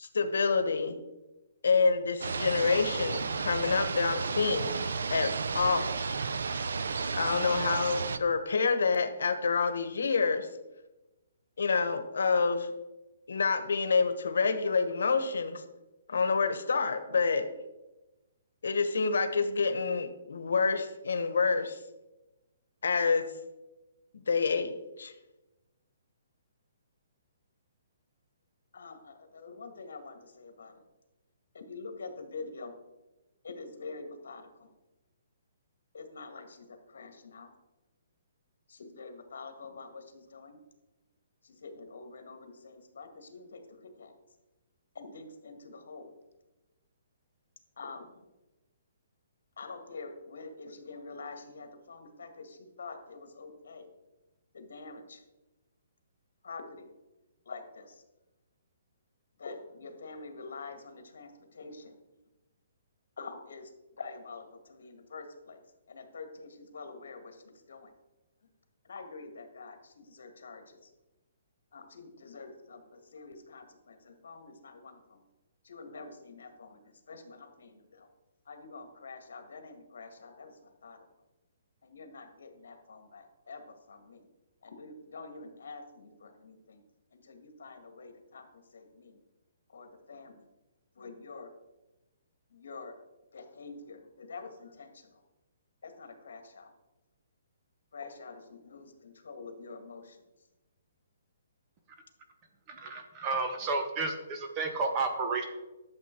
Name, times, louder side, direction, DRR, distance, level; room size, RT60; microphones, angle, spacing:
voice 1, 0.0-1.0 1.6-4.7 5.1-5.9 7.1-10.5 11.6-12.7 13.3-15.6 16.1-17.5 18.6-21.8 22.8-23.3 24.3-25.1, left 4 dB, 85° left, 9 dB, 1.2 m, -27 dB
sound 1, 2.2-8.2, right 4 dB, 90° right, 0.6 m, -33 dB
voice 2, 28.7-30.8 31.5-32.8 33.4-34.7 35.9-37.5 38.7-40.6 41.4-44.1 45.0-46.1 47.8-48.2 49.6-53.9 54.5-55.2 56.4-56.9 57.5-58.0 59.4-62.0 63.2-63.7 64.0-65.6 65.9-67.9 68.8-70.9 71.7-75.2 75.6-76.8 77.1-78.1 78.5-81.0 81.8-84.2 84.6-86.8 87.1-89.2 89.7-90.4 91.0-91.5 92.5-93.0 93.3-95.2 95.8-96.7 97.9-100.2, left 4 dB, 70° left, 7 dB, 1.8 m, -46 dB
voice 3, 102.7-105.4, right 3 dB, 20° right, 6 dB, 0.9 m, -31 dB
12.0 x 7.1 x 4.5 m, 1.0 s
hypercardioid pair, 180°, 0 cm